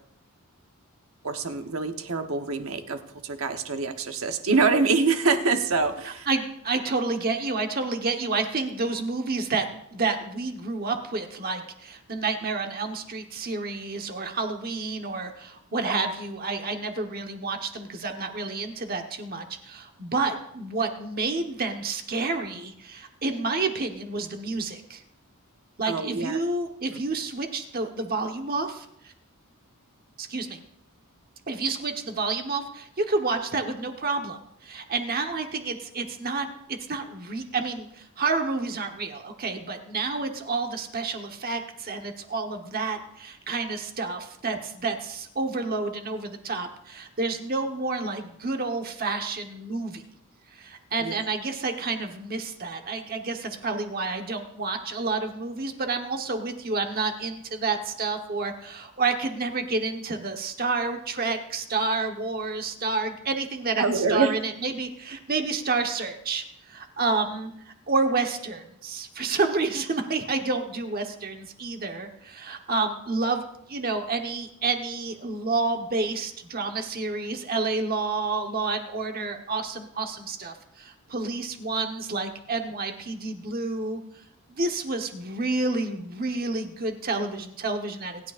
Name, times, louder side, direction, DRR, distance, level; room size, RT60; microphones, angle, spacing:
voice 1, 1.2-6.3 25.9-26.4 51.0-51.2 63.8-64.3, right 4 dB, 70° right, 7 dB, 1.1 m, -25 dB
voice 2, 6.0-25.0 25.8-29.1 30.2-30.6 31.5-50.0 50.5-67.5 67.9-73.4 73.7-84.0 84.5-88.3, right 3 dB, 45° right, 4 dB, 1.2 m, -29 dB
26.5 x 9.1 x 2.5 m, 0.73 s
head